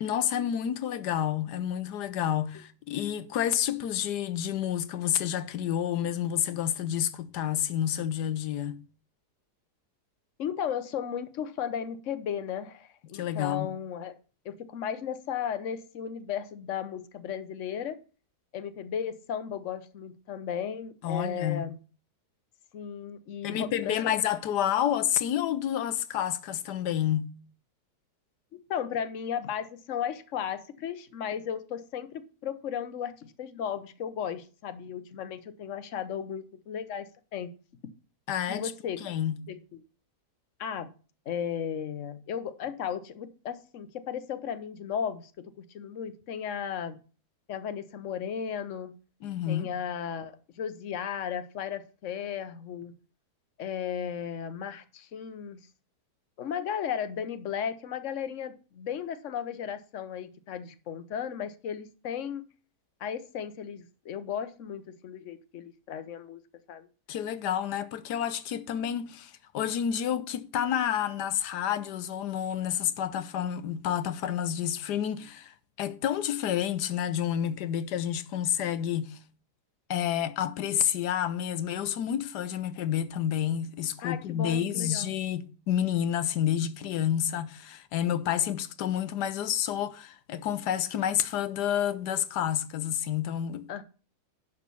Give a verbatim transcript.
Nossa, é muito legal, é muito legal. E quais tipos de, de música você já criou, ou mesmo você gosta de escutar, assim, no seu dia a dia? Então, eu sou muito fã da M P B, né? Que legal. Então, é, eu fico mais nessa, nesse universo da música brasileira. M P B, samba eu gosto muito também. Olha, É, sim, e rock- eu M P B mais sou. atual, assim, ou das clássicas também? Então, para mim, a base são as clássicas, mas eu estou sempre procurando artistas novos que eu gosto, sabe? E ultimamente eu tenho achado alguns muito legais também. Ah, E é tipo você? quem? Ah, é, eu, ah, tá, o ti- assim, que apareceu pra mim de novos, que eu tô curtindo muito, tem a, tem a Vanessa Moreno, tem Uhum. a Josiara, Flaira Ferro, é, Martins, uma galera, Dani Black, uma galerinha bem dessa nova geração aí que tá despontando, mas que eles têm a essência, eles, eu gosto muito, assim, do jeito que eles trazem a música, sabe? Que legal, né? Porque eu acho que também, hoje em dia, o que tá na- nas rádios ou no- nessas plataform- plataformas de streaming é tão diferente, né, de um M P B que a gente consegue é, apreciar mesmo. Eu sou muito fã de M P B também, Ah, escuto que bom, que legal. desde menina, assim, desde criança. É, meu pai sempre escutou muito, mas eu sou, é, confesso que mais fã da- das clássicas, assim. Então,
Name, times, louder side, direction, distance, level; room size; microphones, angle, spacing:
voice 1, 0.0-8.8 13.1-13.7 21.0-21.7 23.4-27.4 38.3-38.7 39.0-39.5 49.2-49.8 67.1-79.2 79.9-93.7, left 10 dB, 80° left, 1.4 m, -29 dB
voice 2, 10.4-14.1 14.4-18.0 18.5-21.8 22.7-24.2 28.5-37.5 38.5-39.0 39.5-39.6 40.6-40.9 41.3-45.3 45.6-46.9 47.5-48.9 49.5-52.9 53.6-55.6 56.4-62.5 63.0-66.4 66.7-66.9 84.0-85.1 88.4-88.5 93.7-93.8, left 8 dB, 55° left, 1.1 m, -35 dB
11.0 x 4.2 x 6.9 m
omnidirectional pair, 1.8 m